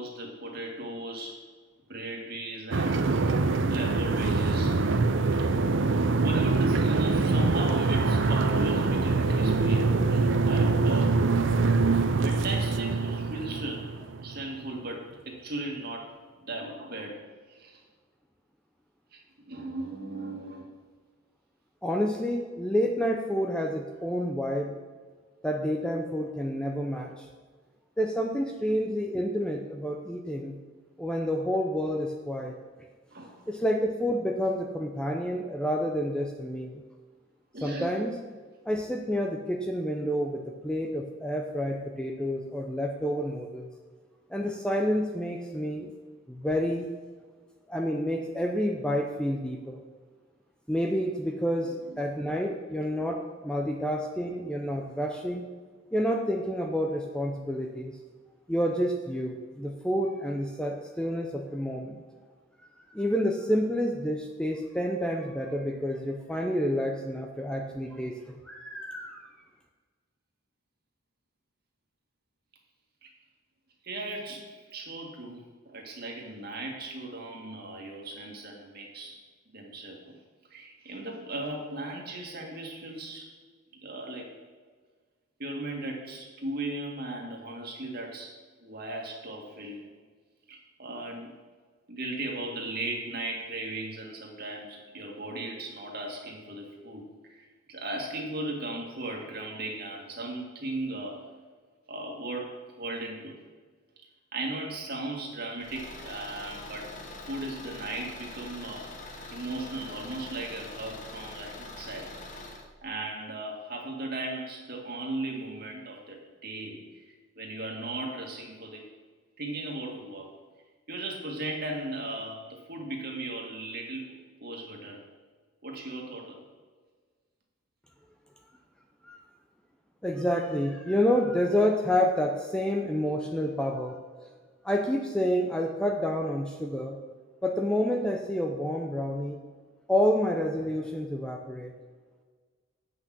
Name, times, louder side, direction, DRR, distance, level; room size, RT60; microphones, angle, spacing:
voice 1, 0.0-1.4 1.9-3.4 3.7-4.8 6.2-11.1 12.2-13.9 14.2-16.1 16.4-17.2 17.5-17.8 19.1-20.7 33.1-33.5 37.5-37.9 51.6-52.1 73.0-73.1 73.8-75.4 75.7-79.1 79.5-80.2 80.5-83.3 83.7-84.3 85.4-89.8 90.5-91.3 91.9-101.2 101.9-103.4 104.3-106.9 107.3-108.9 109.3-112.1 112.8-118.8 119.4-120.3 120.9-125.0 125.6-126.4, right 2 dB, 50° right, 1 dB, 2.0 m, -37 dB
sound 1, 2.7-14.6, right 3 dB, 70° right, 0.6 m, -24 dB
voice 2, 21.8-24.8 25.4-27.3 28.0-30.6 31.0-32.5 33.5-36.8 37.6-38.1 38.7-43.7 44.3-45.9 46.3-46.9 47.7-49.8 50.7-55.5 55.9-57.9 58.5-62.0 62.9-69.2 129.0-129.2 130.0-134.3 134.6-137.0 137.4-139.4 139.9-141.7, equal, 5° left, 2 dB, 0.6 m, -29 dB
Car / Engine, 105.6-112.7, left 2 dB, 40° left, 1.2 m, -43 dB
8.5 x 6.3 x 6.0 m, 1.5 s
head